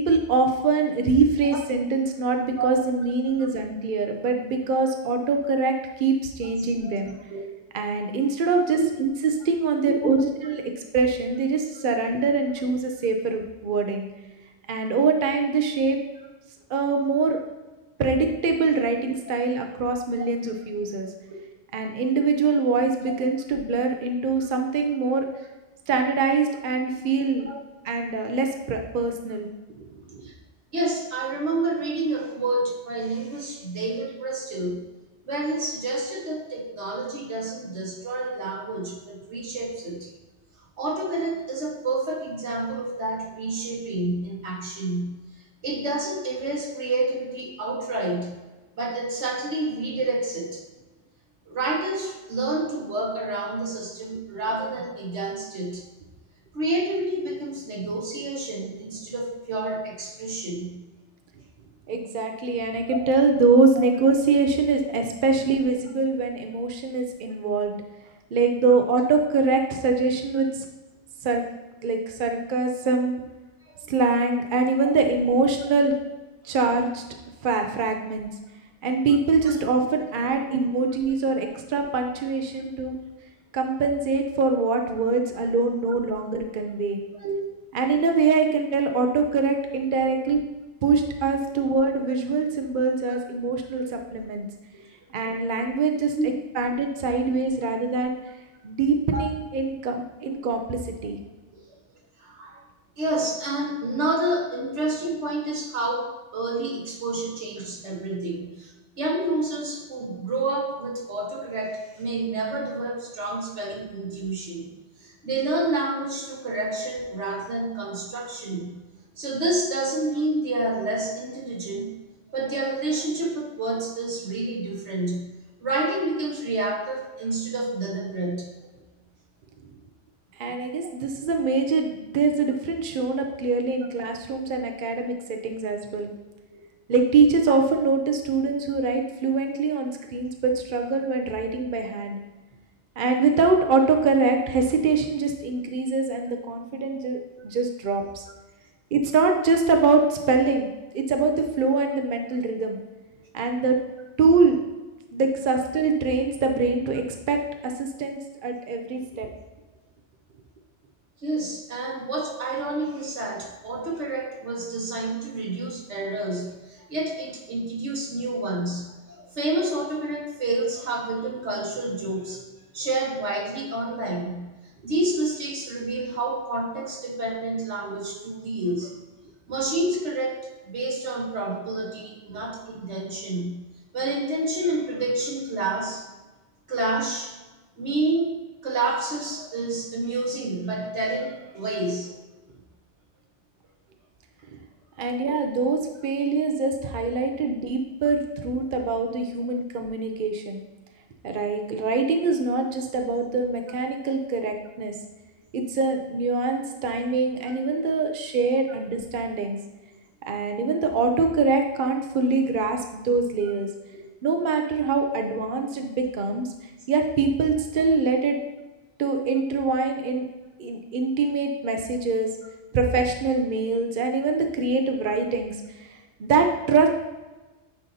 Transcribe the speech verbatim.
People often rephrase sentence not because the meaning is unclear, but because autocorrect keeps changing them. And instead of just insisting on their original expression, they just surrender and choose a safer wording. And over time, this shapes a more predictable writing style across millions of users. And individual voice begins to blur into something more standardized and feel and uh, less pr- personal. Yes, I remember reading a quote by linguist David Bristol where he suggested that technology doesn't destroy language but reshapes it. Autocorrect is a perfect example of that reshaping in action. It doesn't erase creativity outright, but it subtly redirects it. Writers learn to work around the system rather than against it. Creativity becomes negotiation instead of pure expression. Exactly, and I can tell those negotiation is especially visible when emotion is involved. Like the autocorrect suggestion with sar- like sarcasm, slang, and even the emotional charged fa- fragments. And people just often add emojis or extra punctuation to compensate for what words alone no longer convey. And in a way, I can tell autocorrect indirectly pushed us toward visual symbols as emotional supplements, and language just expanded sideways rather than deepening in, com- in complicity. Yes, and another interesting point is how early exposure changes everything. Young users who grow up with autocorrect may never develop strong spelling intuition. They learn language through correction rather than construction. So, this doesn't mean they are less intelligent, but their relationship with words is really different. Writing becomes reactive instead of deliberate. And I guess this is a major, there's a difference shown up clearly in classrooms and academic settings as well. Like teachers often notice students who write fluently on screens but struggle when writing by hand. And without autocorrect, hesitation just increases and the confidence ju- just drops. It's not just about spelling, it's about the flow and the mental rhythm. And the tool, the still trains the brain to expect assistance at every step. Yes, and what's ironic is that autocorrect was designed to reduce errors, yet it introduced new ones. Famous autocorrect fails have become cultural jokes shared widely online. These mistakes reveal how context dependent language truly is. Machines correct based on probability, not intention. When intention and prediction class clash, meaning collapses is amusing but telling ways. And yeah, those failures just highlighted deeper truth about the human communication. Right? Writing is not just about the mechanical correctness, it's a nuance, timing, and even the shared understandings. And even the autocorrect can't fully grasp those layers. No matter how advanced it becomes, yet people still let it to intertwine in, in intimate messages, professional mails, and even the creative writings. That trust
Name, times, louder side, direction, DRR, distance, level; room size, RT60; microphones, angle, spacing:
voice 1, 0.0-7.1 7.7-9.1 9.4-10.6 10.9-14.1 14.7-16.0 16.7-17.4 18.0-21.1 21.7-25.3 25.9-27.5 27.8-29.5 29.8-30.2 61.9-67.8 68.3-70.6 71.2-71.4 71.8-73.2 73.9-75.9 76.4-77.0 77.4-78.3 78.8-83.0 83.5-87.0 87.7-90.4 90.8-93.8 94.1-94.5 95.1-96.1 96.6-98.2 98.6-101.2 130.4-136.1 136.9-142.2 143.0-147.2 147.4-148.2 148.9-150.7 150.9-152.8 153.3-153.8 154.2-154.6 155.1-159.3 195.0-200.6 201.2-204.9 205.5-209.6 210.2-213.7 214.2-216.5 216.9-218.4 219.0-220.3 220.6-222.3 222.7-225.9 226.2-226.9, right 4 dB, 55° right, 4 dB, 0.7 m, -23 dB
voice 2, 6.5-7.5 9.8-10.3 27.4-27.6 30.2-30.3 30.7-34.8 35.3-40.1 40.8-45.2 45.6-48.4 48.8-50.6 51.5-55.8 56.5-60.8 63.7-63.9 73.7-73.8 76.5-76.6 79.0-79.1 79.4-79.6 80.5-80.6 82.6-82.7 87.1-87.5 90.8-90.9 95.2-95.3 96.1-96.2 99.1-99.2 101.5-101.6 102.2-102.6 103.0-108.7 109.0-114.7 115.0-118.8 119.2-121.9 122.3-125.3 125.6-128.5 134.6-134.7 136.5-136.6 161.2-172.5 172.7-174.5 174.8-178.9 179.5-183.6 183.9-186.1 186.7-187.3 187.8-188.4 188.6-192.2 195.0-195.1 197.4-197.5, right 2 dB, 75° right, -1 dB, 1.6 m, -29 dB
9.5 x 3.9 x 2.7 m, 1.1 s
omnidirectional pair, 1.2 m